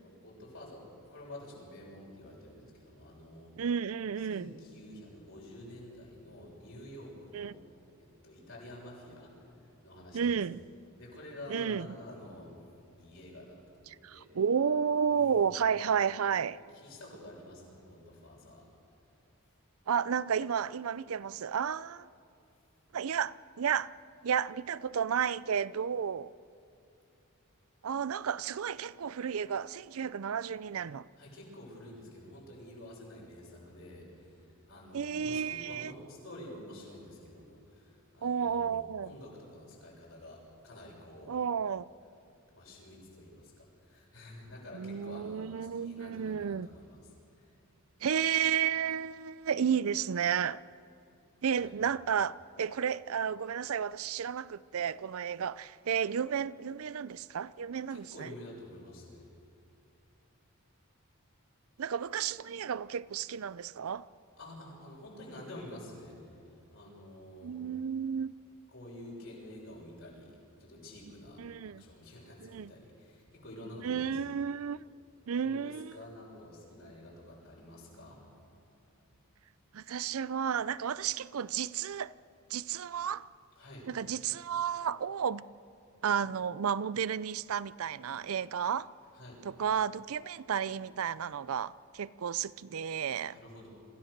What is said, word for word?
ゴッドファーザー、これもまたちょっと名門って言われてるんですけども、あの、うんうんうん、せんきゅうひゃくごじゅうねんだいのニューヨークの、うんえっと、イタリアンマフィアの話なんですよ。うんで、これが、うん、あの、いい映画だったっていうんで、おー、はいはいはい。聞きしたことありますか、ゴッドファーザあ、なんか今、今見てます。ああ、いや、いや、いや、見たことないけど、あー、なんかすごい結構古い映画。せんきゅうひゃくななじゅうにねんの。ー。はい、結構古いんですけど、本当に色褪せない名作で、あの、もちろん、まあ、もええストーリーも面白いんですけど、あー、の、音お楽とかの使い方がかなりー、こおー、う、まあ、秀逸と言いますか。だかうら結構、あの、いいなんじゃないかなとーん。思います。へえ、いいですね。え、なんか、え、これ、あ、ごめんなさい。私知らなくって、この映画。え、有名、有名なんですか？有名なんで結構有すね。名だと思いますね。なんか昔の映画も結構好きなんですか？あ、あの、本当に何でも見ますね。あうーの、ん、こういう系の映画を見たり、ちょっとチープなうん、アクション系のやつをうん、見たり、結構いろんなのう見ますね。ーん、うどうですーん。か、なんかお好きな映画とかってありますか？私は、なんか私結構実、実話はい。なんか実話を、あの、まあ、モデルにしたみたいな映画はい。とか、ドキュメンタリーみたいなのが結構好きで、なるほど。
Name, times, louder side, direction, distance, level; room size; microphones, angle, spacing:
voice 1, 0.0-3.5 4.2-7.6 8.0-10.6 11.0-12.6 13.0-14.3 15.1-15.3 16.5-18.7 31.2-41.3 42.6-47.5 48.0-48.1 51.6-51.7 57.7-59.3 64.4-67.6 68.7-74.2 75.4-78.8 79.4-79.5 83.6-83.9 89.1-89.4 93.2-93.7, left 1 dB, 65° left, 7.0 m, -49 dB
voice 2, 3.6-4.5 7.3-7.5 10.1-10.6 11.5-11.9 13.9-16.6 19.9-22.1 22.9-23.9 24.2-26.3 27.8-31.1 34.9-35.9 38.2-39.1 41.3-41.9 44.7-46.7 48.0-50.6 51.4-58.3 61.8-64.1 67.4-68.3 71.4-71.8 72.4-72.7 73.8-74.8 75.3-75.9 79.7-82.1 82.5-83.3 83.9-85.4 86.0-88.9 89.4-93.4, right 7 dB, 75° right, 0.5 m, -32 dB
26.5 x 15.5 x 6.7 m
head